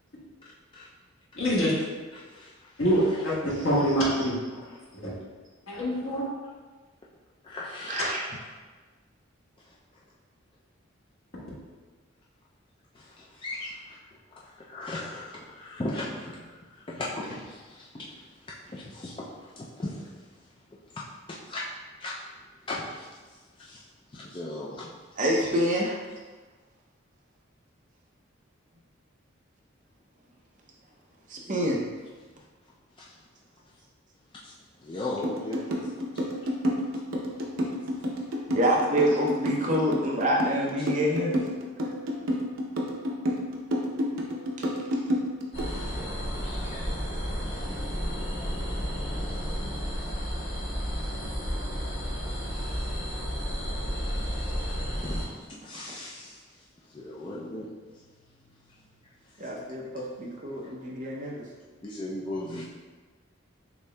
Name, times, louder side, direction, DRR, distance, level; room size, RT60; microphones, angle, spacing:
voice 1, 1.3-1.7 2.8-4.4 5.0-5.1 5.7-6.2, equal, 85° left, -7 dB, 1.4 m, -25 dB
voice 2, 2.1-2.7 3.8-3.9 7.4-8.0 9.6-9.7 12.9-14.0 14.4-20.1 20.9-21.7 22.0-22.1 22.7-23.9 24.1-24.9 33.0-33.1 34.4-34.5 34.8-36.3 37.9-38.1 40.8-40.9 55.0-57.7 59.4-59.5 61.8-62.6, left 2 dB, 25° left, -5 dB, 0.3 m, -38 dB
voice 3, 7.9-8.2 25.2-26.0 31.3-31.8 37.6-37.7 38.6-41.4 55.9-56.0 59.4-61.5, equal, 40° right, -2 dB, 0.6 m, -27 dB
sound 1, 35.2-45.7, equal, 80° right, 0.6 m, -29 dB
binaural short, 45.5-55.2, equal, 55° left, 1.5 m, -32 dB
6.7 x 2.7 x 2.2 m, 1.3 s
head